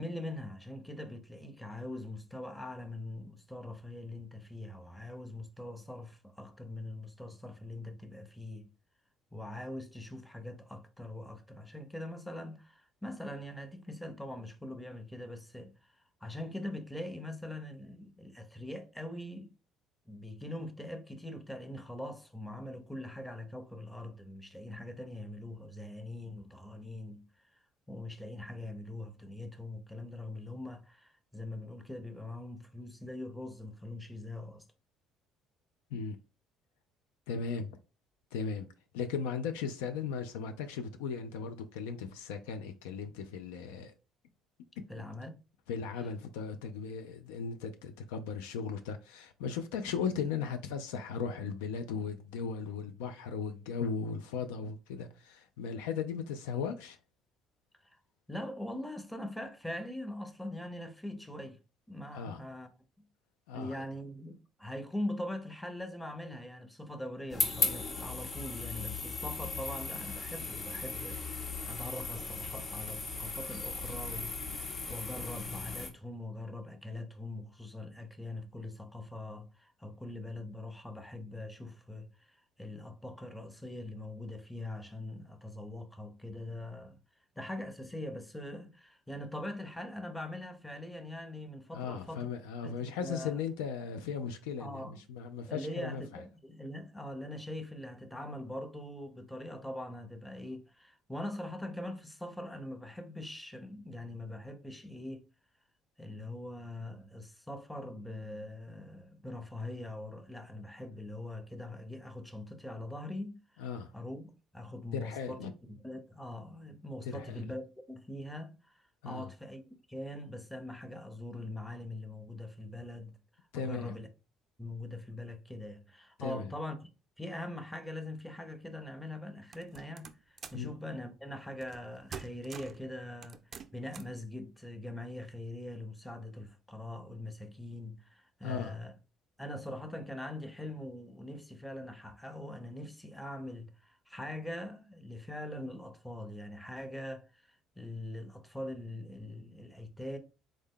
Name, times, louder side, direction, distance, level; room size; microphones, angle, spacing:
voice 1, 0.0-8.7 9.3-19.5 20.1-27.3 27.9-34.6 44.9-45.3 57.8-57.9 58.3-61.6 61.9-63.1 63.5-87.0 87.4-92.3 92.6-93.4 94.6-95.0 95.4-105.3 106.0-113.7 113.9-119.6 119.9-123.2 123.5-124.1 124.6-126.9 127.2-138.9 139.4-150.2, left 1 dB, 5° left, 0.7 m, -42 dB
voice 2, 37.3-37.8 38.3-38.7 38.9-43.9 45.7-57.0 62.1-62.4 63.5-63.8 91.7-96.2 113.6-113.9 114.9-115.5 117.1-117.4 119.0-119.3 123.5-124.0 126.2-126.5 130.5-130.7 138.4-138.8, left 6 dB, 80° left, 0.3 m, -37 dB
sound 1, 67.3-75.9, left 3 dB, 40° left, 0.8 m, -37 dB
sound 2, 129.5-130.7 131.6-131.8 132.1-132.8 133.2-134.2, right 6 dB, 50° right, 0.3 m, -46 dB
3.6 x 2.1 x 3.6 m
hypercardioid pair, 60°, 0 cm